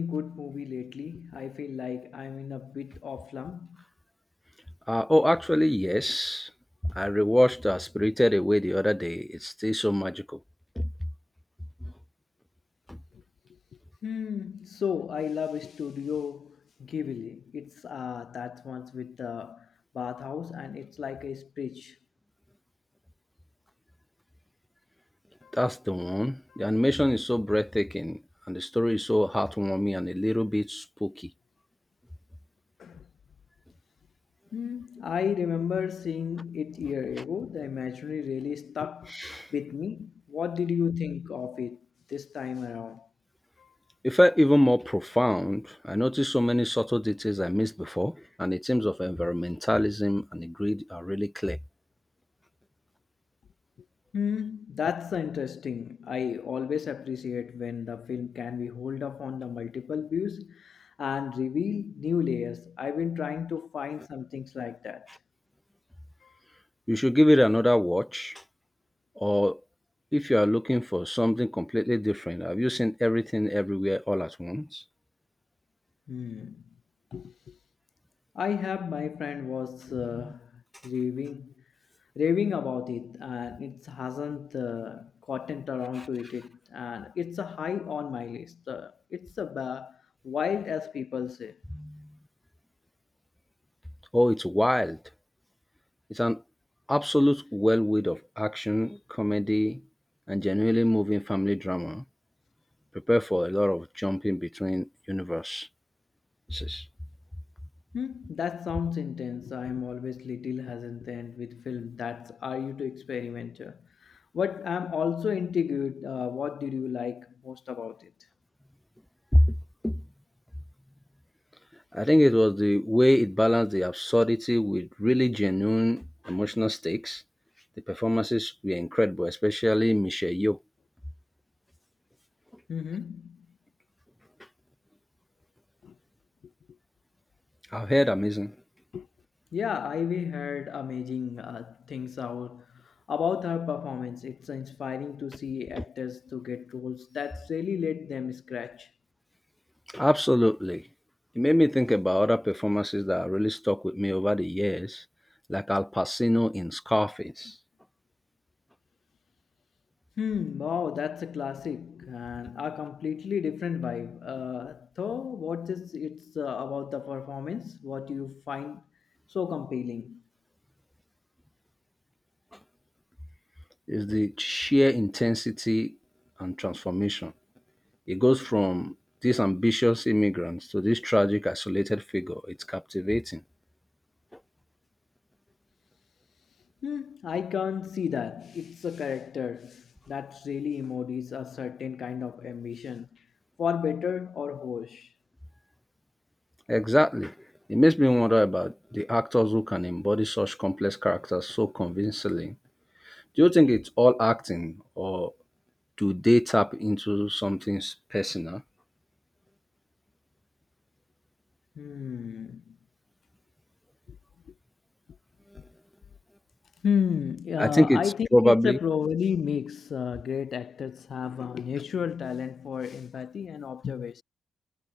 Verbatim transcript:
Good movie lately. I feel like I'm in a bit of slump. Uh, oh, actually, yes. I rewatched uh, Spirited Away the other day. It's still so magical. Hmm. So I love Studio Ghibli. It's uh that one's with the bathhouse and it's like a speech. That's the one. The animation is so breathtaking, and the story is so heartwarming and a little bit spooky. Hmm. I remember seeing it year ago. The imagery really stuck with me. What did you think of it this time around? It felt even more profound. I noticed so many subtle details I missed before, and the themes of environmentalism and the grid are really clear. Hmm, that's interesting. I always appreciate when the film can be hold up on the multiple views and reveal new layers. I've been trying to find some things like that. You should give it another watch, or if you are looking for something completely different, have you seen everything everywhere all at once? Hmm. I have my friend was uh, raving, raving about it, and it hasn't uh, gotten around to it, it, and it's a high on my list. Uh, it's a ba- wild, as people say. Oh, it's wild. It's an absolute whirlwind of action, comedy, and genuinely moving family drama. Prepare for a lot of jumping between universes. Hmm, that sounds intense. I am always little hesitant with film that are you to experiment. But I'm also intrigued. Uh, what did you like most about it? I think it was the way it balanced the absurdity with really genuine emotional stakes. The performances were incredible, especially Michelle Yeoh. Mm-hmm. I've heard amazing. Yeah, Ivy heard amazing uh, things out about her performance. It's inspiring to see actors to get roles that really let them scratch. Absolutely. It made me think about other performances that really stuck with me over the years, like Al Pacino in Scarface. Hmm, wow, that's a classic and a completely different vibe. Uh, though, what is it's uh, about the performance? What do you find so compelling? Is the sheer intensity and transformation. It goes from these ambitious immigrants to this tragic, isolated figure. It's captivating. Hmm, I can't see that. It's a character that really embodies a certain kind of ambition, for better or worse. Exactly. It makes me wonder about the actors who can embody such complex characters so convincingly. Do you think it's all acting, or do they tap into something personal? Hmm. Hmm. I think Uh, I it's think it's a probably probably mix. Uh, great actors have a natural talent for empathy and observation.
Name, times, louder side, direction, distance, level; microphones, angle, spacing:
voice 1, 0.0-3.8 14.0-19.7 19.9-22.0 25.4-25.6 26.5-26.6 32.8-33.0 34.5-41.8 42.1-43.1 43.6-43.7 54.1-65.1 66.2-66.3 76.1-76.6 77.1-77.6 78.3-80.5 80.8-81.5 82.2-91.6 107.9-118.1 132.7-133.4 135.8-135.9 138.9-139.1 139.5-148.9 160.2-168.8 169.3-170.2 186.8-193.2 193.6-195.1 211.8-212.8 216.8-224.2, left 7 dB, 65° left, 0.4 m, -33 dB
voice 2, 4.9-6.5 6.8-10.4 10.8-10.9 25.5-28.2 28.4-31.3 39.1-39.5 44.0-51.6 65.1-65.2 66.9-68.4 69.2-69.6 70.1-74.8 86.0-86.1 91.7-92.1 94.1-95.0 96.1-96.4 96.9-99.8 100.3-102.0 103.1-105.7 106.5-106.9 119.3-119.4 119.8-120.0 121.9-127.2 127.9-130.6 137.7-138.5 145.8-145.9 149.9-150.9 151.4-155.1 155.5-157.6 173.9-175.9 176.4-177.3 178.1-178.9 179.2-183.4 196.7-197.3 197.7-202.5 203.0-205.3 206.0-208.6 217.6-218.8, left 1 dB, 10° left, 0.5 m, -25 dB
supercardioid pair, 45°, 0 cm